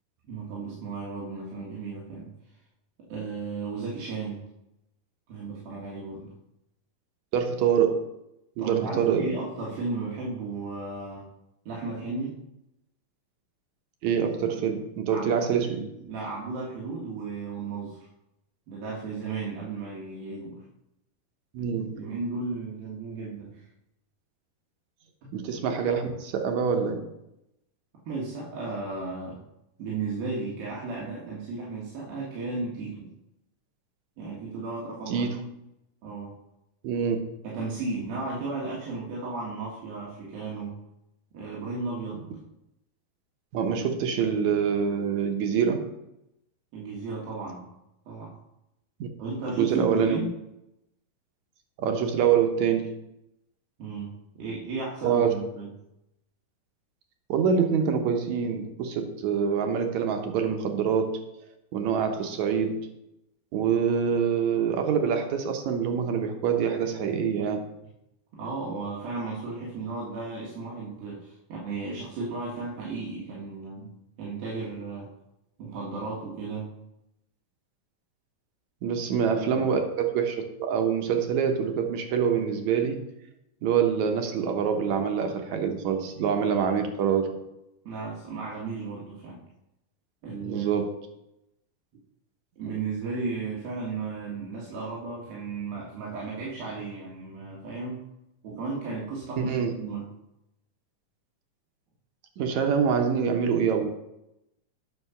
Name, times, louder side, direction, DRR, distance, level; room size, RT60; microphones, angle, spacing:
voice 1, 0.2-2.3 3.1-4.4 5.3-6.3 8.6-11.3 11.7-12.4 15.1-18.0 18.7-20.6 22.0-23.6 25.2-25.3 28.1-29.4 29.8-33.1 34.2-35.3 36.0-36.3 37.4-40.8 41.3-42.3 46.7-47.7 48.1-48.4 49.2-50.3 53.8-55.7 68.4-75.1 75.6-76.7 79.6-79.7 87.9-89.4 90.2-90.8 92.6-98.0 98.4-100.1, right 3 dB, 90° right, -5 dB, 3.5 m, -34 dB
voice 2, 7.3-8.0 8.6-9.4 14.0-15.8 21.5-22.0 25.3-27.0 35.1-35.4 36.8-37.2 43.5-45.9 49.0-49.1 49.5-50.2 51.8-52.9 55.0-55.3 57.3-61.2 61.7-62.9 63.5-67.6 78.8-83.0 83.6-87.4 90.4-91.0 99.4-99.7 102.4-103.9, right 7 dB, 70° right, 5 dB, 2.0 m, -25 dB
9.4 x 6.1 x 5.7 m, 0.85 s
omnidirectional pair, 4.0 m